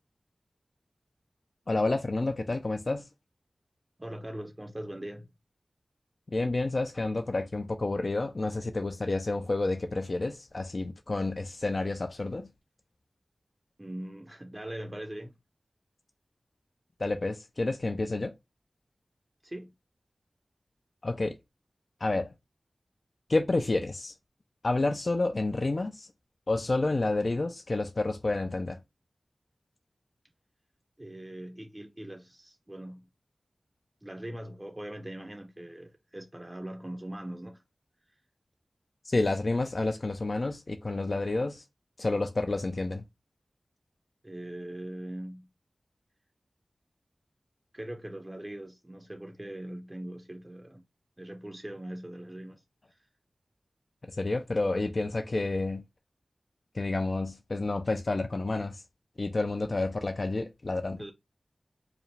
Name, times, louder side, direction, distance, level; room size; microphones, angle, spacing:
voice 1, 1.7-3.1 6.3-12.5 17.0-18.3 21.0-21.4 22.0-22.3 23.3-24.1 24.6-26.1 26.5-28.8 39.1-41.6 42.0-43.0 54.0-55.8 56.7-58.8 59.2-61.0, left 2 dB, 50° left, 0.5 m, -29 dB
voice 2, 4.0-5.3 13.8-15.3 19.4-19.7 31.0-33.1 34.0-37.6 44.2-45.5 47.7-50.8 51.2-52.6 52.9-53.0 61.0-61.1, right 1 dB, 20° right, 0.6 m, -41 dB
4.8 x 2.0 x 3.3 m
wide cardioid pair, 65°, 0 cm